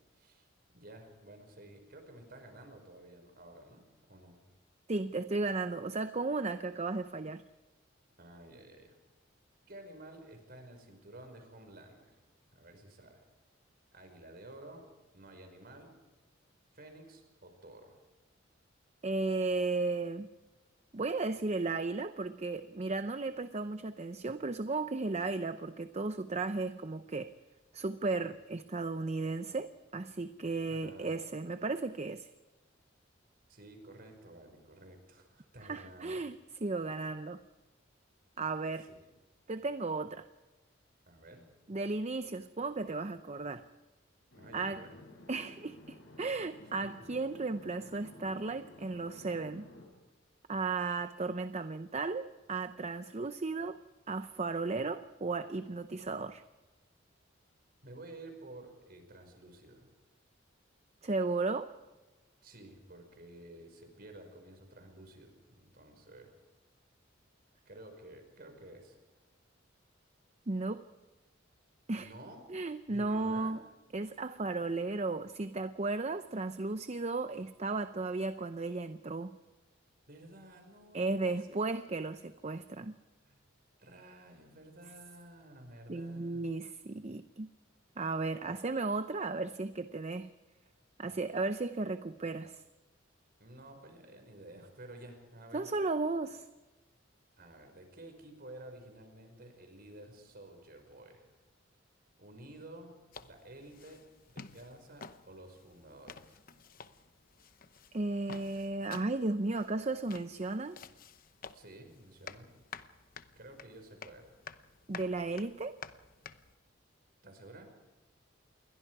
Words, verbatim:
Ya, bueno, sí, creo que me estás ganando todavía ¿no? ahora, ¿no? ¿O no? Sí, te estoy ganando. O sea, con una que acabas de fallar. Ay, ay, ay. ¿Qué animal está en el cinturón de Homelander? A ver si sabe. Águila de oro, no hay animal, fénix o toro. Eh, voy a decir el águila porque, mira, no le he prestado mucha atención, pero supongo que es el águila porque todo su traje es como que súper estadounidense. Así que Ajá. ese, me parece que ese. Sí, correcto, vale, correcto. Estás ganando. Sigo ganando. A Sí. ver, te tengo otra. A ver. Del inicio, supongo que te vas a acordar. Ay, ay, ¿A, ay. ¿A quién reemplazó Starlight en los Seven? ¿A Tormenta Mental? ¿A Translúcido? ¿A Farolero o a Hipnotizador? Me voy a ir por eh, translúcido. ¿Seguro? Sí, porque se pierde al comienzo translúcido. Entonces, creo que, creo que es. No, ¿No? ¿Ni una? no, es a Farolero. Si te acuerdas, Translúcido estaba todavía cuando ella entró. ¿Verdad? No Es puede después que lo ser. secuestran. Rayos, ¿verdad? ¿Verdad? Sí, sí. A ver, haceme otra, a ver si es que tenés, así- a ver si es que recuperas. No, pues ya, ya ni idea. Pero ya, a Son ver. solo dos. A ver, ¿de qué equipo era originalmente el líder Soldier Boy? ¿Unido, la élite, venganza o los fundadores? Eh, ay, Dios mío, ¿acaso eso menciona? Sí, funciona. Creo que yo sé cuál. ¿De la élite? ¿Estás segura?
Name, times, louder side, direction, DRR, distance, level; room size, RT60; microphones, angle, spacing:
voice 1, 0.1-0.5 0.7-4.4 8.2-9.0 9.7-12.2 12.5-13.3 13.9-14.9 15.1-16.0 16.7-18.0 30.7-31.1 33.5-36.2 38.8-39.1 41.1-41.5 44.4-45.0 46.6-46.7 57.8-59.9 62.4-66.3 67.7-69.0 72.0-72.4 72.9-73.6 80.1-81.7 83.2-83.4 83.8-86.4 93.4-95.7 97.4-101.3 102.2-106.4 111.5-112.5 113.4-114.4 117.2-117.7, right 1 dB, 50° right, 6 dB, 5.3 m, -52 dB
voice 2, 4.9-7.4 19.0-20.3 20.9-27.3 27.7-32.3 35.7-36.3 36.6-37.4 38.4-38.9 39.5-40.3 41.7-43.7 44.5-44.8 45.3-49.7 50.5-53.8 54.1-56.4 61.0-61.7 70.5-70.8 71.9-72.1 72.5-73.6 73.9-79.3 80.9-83.0 85.9-87.5 88.0-90.3 91.0-92.6 95.5-96.5 107.9-110.8 114.9-115.8, right 3 dB, 35° right, 10 dB, 0.7 m, -35 dB
sound 1, 44.3-49.8, left 1 dB, 65° left, 7.9 m, -53 dB
sound 2, 103.1-116.6, left 5 dB, 45° left, 0.9 m, -51 dB
28.5 x 22.5 x 4.8 m, 1.1 s
head